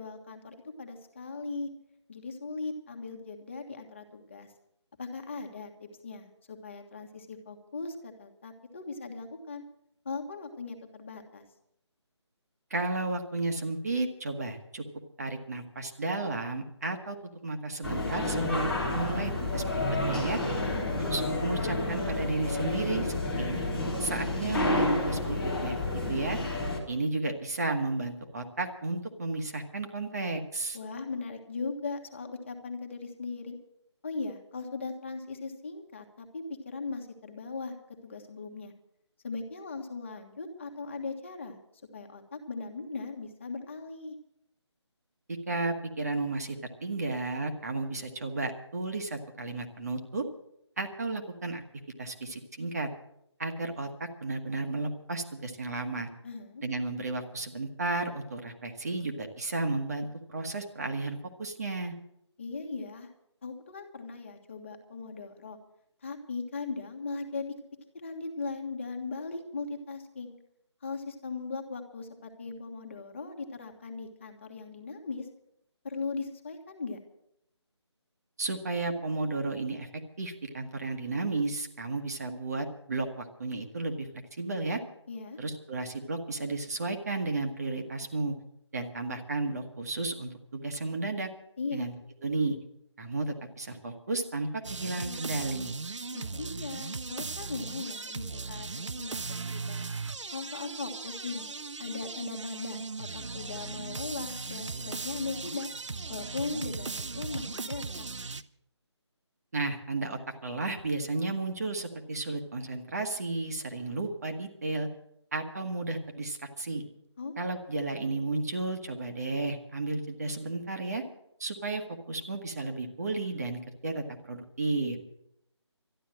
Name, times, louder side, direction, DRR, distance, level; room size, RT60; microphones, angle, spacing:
voice 1, 0.0-1.7 2.1-4.5 5.0-9.6 10.0-11.4 20.6-21.1 30.7-33.5 34.0-37.8 38.0-38.7 39.2-41.6 41.9-44.1 56.2-56.6 62.4-63.1 63.4-65.6 66.0-67.5 67.9-70.3 70.8-75.3 75.8-77.0 85.1-85.4 91.6-91.9 96.1-99.9 100.3-101.5 101.8-105.7 106.1-108.0 117.2-117.4, left 4 dB, 25° left, 4 dB, 1.5 m, -38 dB
voice 2, 12.7-14.8 15.2-17.2 17.4-18.7 18.9-19.8 20.1-20.4 21.0-23.7 24.0-25.4 25.6-25.8 26.1-26.4 26.9-30.8 45.3-50.2 50.8-51.6 52.0-52.9 53.4-56.1 56.6-61.9 78.4-79.9 80.2-84.8 85.4-88.3 88.7-91.3 91.7-91.9 92.2-92.6 93.0-95.8 109.5-114.9 115.3-116.8 117.4-121.0 121.4-125.0, right 3 dB, 35° right, 4 dB, 1.4 m, -33 dB
sound 1, 17.8-26.8, left 2 dB, ahead, 1.0 m, -30 dB
sound 2, 94.6-108.4, right 4 dB, 85° right, 0.8 m, -38 dB
12.5 x 11.0 x 7.6 m, 0.77 s
figure-of-eight pair, 175°, 15 cm